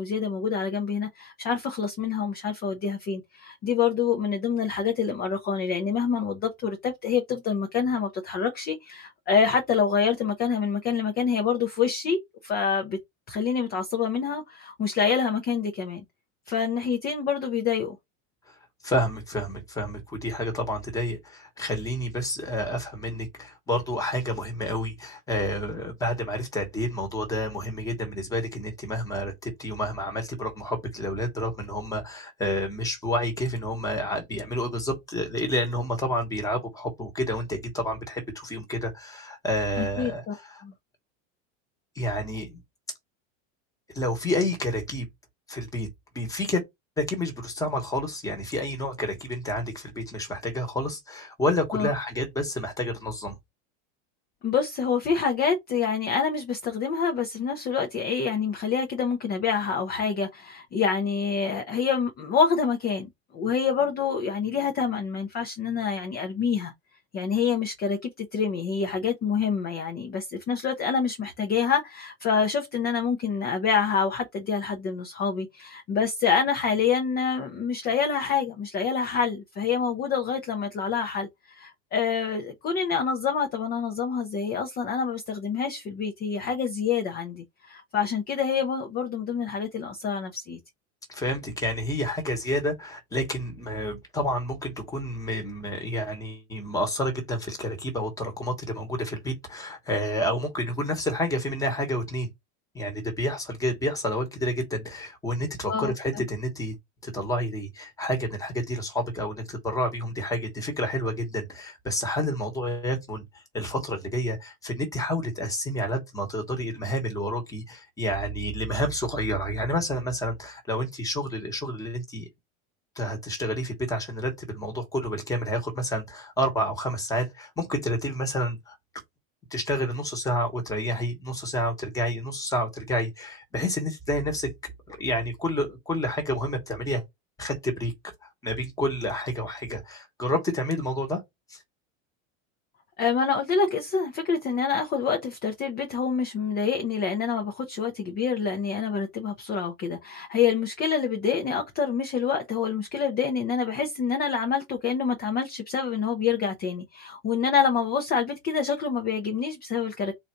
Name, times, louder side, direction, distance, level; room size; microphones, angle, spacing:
voice 1, 0.0-13.0 13.3-16.0 16.5-18.0 39.8-40.3 40.6-40.7 51.7-51.9 54.4-63.1 63.3-66.7 67.1-90.6 105.7-106.2 143.0-160.1, left 6 dB, 25° left, 0.6 m, -26 dB
voice 2, 18.8-40.6 41.9-42.6 43.9-45.0 45.5-45.9 46.1-46.6 47.0-53.4 91.1-102.3 102.7-106.8 107.0-122.3 123.0-128.8 129.5-137.0 137.4-137.9 138.4-141.2 141.5-141.6, left 1 dB, 10° left, 1.2 m, -29 dB
4.0 x 2.6 x 4.4 m
supercardioid pair, 155°, 37 cm